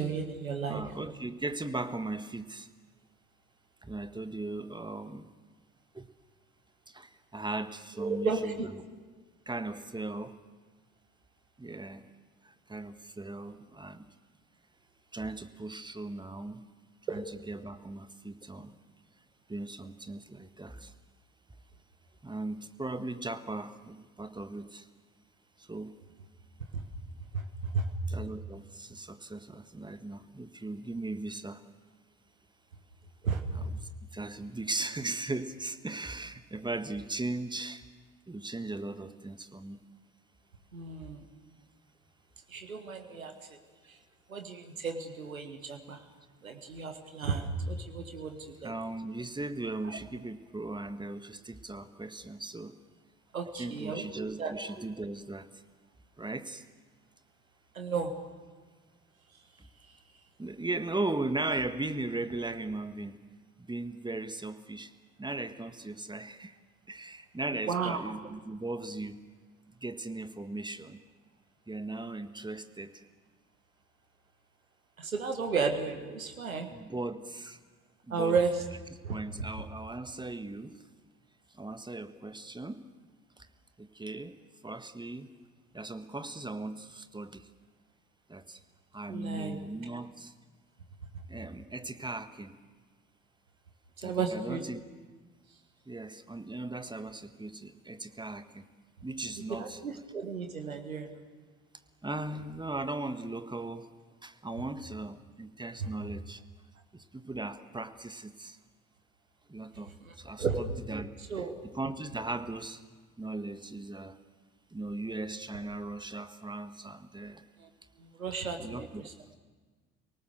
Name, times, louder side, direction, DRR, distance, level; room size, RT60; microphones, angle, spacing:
voice 1, 0.0-0.8 8.0-8.7 17.1-17.2 26.7-26.8 27.3-27.9 33.2-33.4 40.7-41.2 42.5-43.6 43.9-44.0 44.3-46.0 46.4-48.7 53.3-54.5 57.7-58.2 67.7-68.0 75.0-76.7 78.1-78.6 79.0-79.2 89.1-89.6 94.0-94.6 99.5-101.2 105.8-105.9 110.0-110.6 110.9-111.0 111.3-111.5 117.6-117.7 118.0-119.1, right 5 dB, 85° right, 7 dB, 1.6 m, -33 dB
voice 2, 0.7-2.7 3.8-5.3 5.9-6.1 6.9-8.5 9.5-10.4 11.6-12.1 12.4-14.0 15.1-16.7 17.1-18.7 19.5-20.9 22.2-24.9 25.6-26.0 28.1-31.6 33.5-33.7 34.1-37.8 38.3-39.8 48.6-52.7 53.6-55.5 56.2-56.6 59.6-59.7 60.4-63.2 63.6-64.9 65.2-66.5 66.9-69.2 69.8-71.0 71.7-73.0 76.7-77.6 78.1-78.4 79.1-80.8 81.5-82.8 83.4-83.5 83.8-85.3 85.7-87.5 88.3-88.6 88.9-90.3 91.3-92.6 94.0-94.8 95.9-98.6 99.0-99.8 102.0-103.9 104.2-106.4 106.9-108.6 109.5-111.1 111.7-112.8 113.2-114.2 114.7-117.4 118.6-119.1, right 2 dB, 10° right, 10 dB, 1.4 m, -38 dB
29.5 x 18.5 x 6.7 m, 1.4 s
figure-of-eight pair, 55°, 40 cm